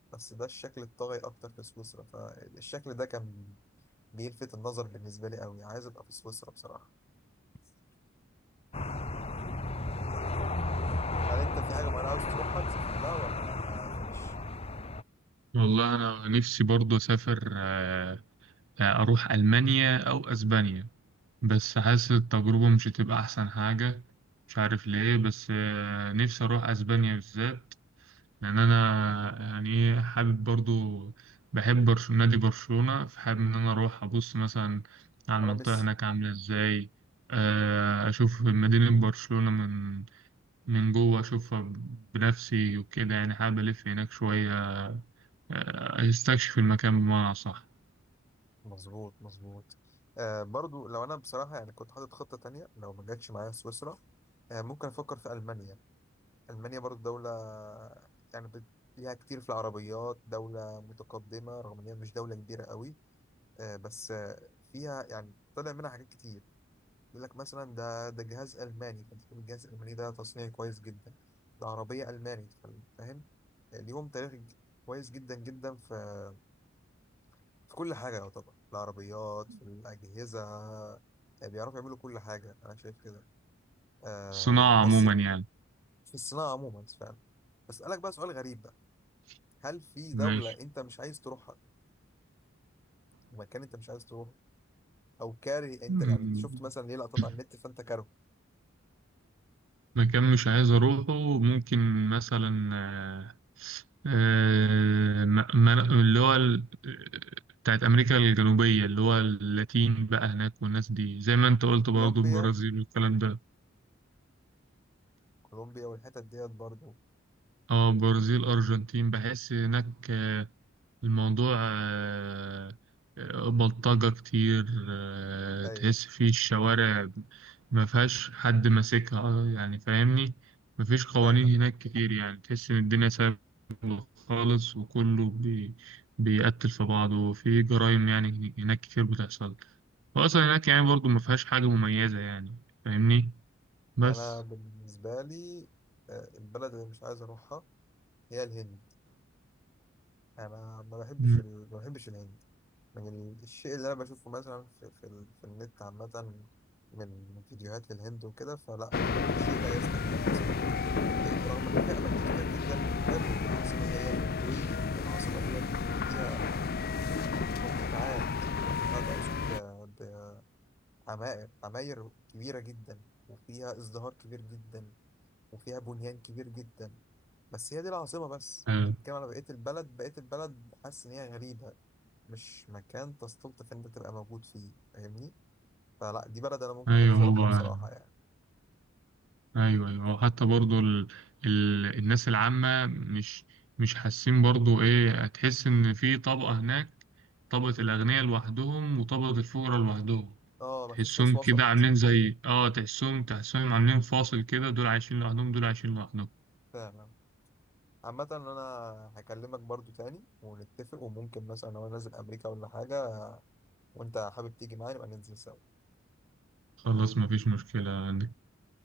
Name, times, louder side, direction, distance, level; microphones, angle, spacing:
voice 1, 0.1-3.6 4.1-6.9 11.3-14.4 35.4-35.9 48.6-49.6 50.2-54.0 54.5-55.8 56.5-58.7 59.0-63.0 63.6-66.4 67.1-71.2 71.6-73.3 73.7-74.5 74.9-76.4 77.7-78.4 78.7-81.0 81.4-83.2 84.0-85.1 86.1-87.2 87.7-88.7 89.6-91.6 93.3-94.3 95.2-98.1 111.9-112.5 115.5-117.0 125.6-126.0 131.2-131.5 144.0-145.7 146.1-147.6 148.3-148.8 150.4-152.4 152.9-156.5 156.9-160.6 161.2-165.6 166.1-166.4 167.6-168.3 168.6-170.4 171.1-173.0 173.3-174.9 175.5-177.0 177.5-181.7 182.3-185.3 186.0-188.0 200.6-201.5 206.7-207.1 208.0-213.4 213.9-215.6, left 1 dB, 15° left, 2.5 m, -42 dB
sound 1, 8.7-15.0, left 2 dB, 30° left, 2.5 m, -33 dB
voice 2, 15.5-18.2 18.8-20.9 21.4-24.0 24.5-27.6 28.4-31.1 31.5-35.0 35.3-36.9 37.3-40.1 40.7-45.0 45.5-47.6 84.3-85.4 90.1-90.4 95.9-96.6 97.2-97.3 99.9-103.3 103.6-107.3 107.6-113.4 117.7-120.5 121.0-122.7 123.2-130.3 130.8-133.4 133.8-139.6 140.1-142.6 142.8-143.3 144.0-144.2 151.2-151.4 178.7-179.0 186.9-187.8 189.5-193.4 193.8-196.9 197.5-200.3 201.0-206.3 216.8-218.3, right 4 dB, 80° right, 0.6 m, -26 dB
sound 2, 158.9-169.6, left 4 dB, 50° left, 0.6 m, -31 dB
head